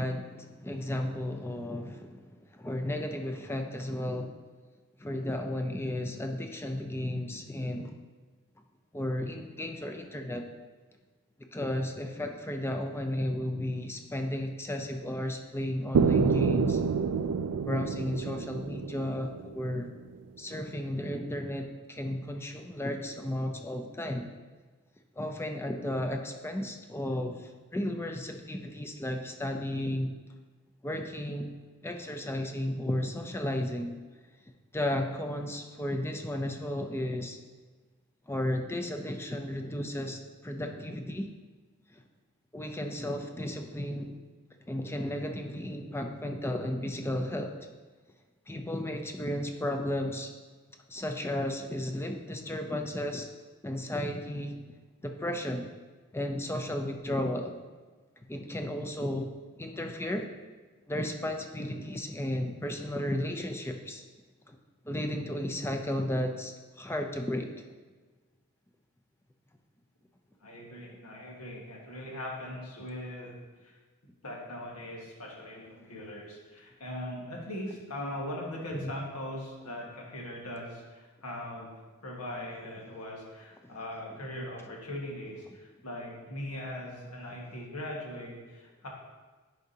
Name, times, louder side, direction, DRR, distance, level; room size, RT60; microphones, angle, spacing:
voice 1, 0.0-4.3 5.0-7.9 8.9-10.4 11.5-16.8 17.6-19.9 20.4-24.3 25.2-30.1 30.8-31.5 31.8-34.0 34.7-37.4 38.3-41.3 42.5-44.1 44.7-47.7 48.5-50.3 50.9-53.3 53.6-54.6 55.0-55.7 56.1-57.5 58.3-59.3 59.6-60.3 60.9-64.0 64.5-64.6 64.8-67.5 78.7-78.9, left 1 dB, 10° left, 4 dB, 0.4 m, -33 dB
sound 1, 15.9-19.8, right 5 dB, 75° right, 0.3 m, -28 dB
voice 2, 70.4-73.4 73.6-73.7 74.2-81.7 82.0-88.9, left 1 dB, 90° left, -2 dB, 1.6 m, -40 dB
10.5 x 4.8 x 2.8 m, 1.4 s
head